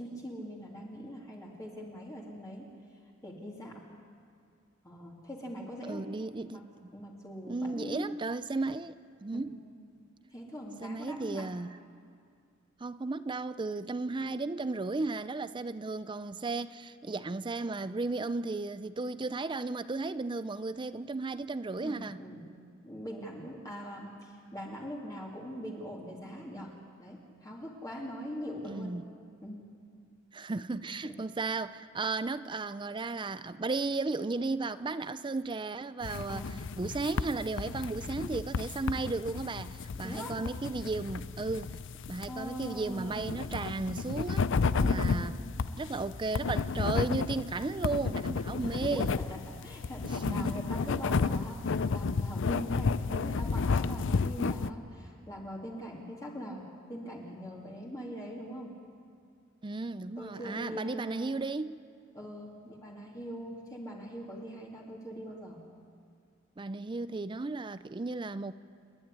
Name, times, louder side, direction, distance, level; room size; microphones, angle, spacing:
voice 1, 0.0-2.7 3.2-3.8 4.8-6.0 6.5-6.6 6.9-8.2 9.3-9.4 10.3-11.5 21.8-22.4 22.8-26.7 27.0-29.0 29.4-29.6 31.0-31.1 36.3-36.6 40.0-40.4 42.3-43.4 44.8-45.3 48.6-58.7 60.2-61.3 62.1-65.6, equal, 20° left, 2.6 m, -42 dB
voice 2, 5.9-6.6 7.5-9.6 10.8-11.7 12.8-22.2 28.6-29.0 30.3-41.7 42.1-44.5 44.8-45.3 45.8-49.1 50.3-50.6 59.6-61.8 66.6-68.5, right 3 dB, 25° right, 0.4 m, -34 dB
sound 1, 36.0-54.7, left 4 dB, 65° left, 0.5 m, -32 dB
29.0 x 11.0 x 9.9 m
head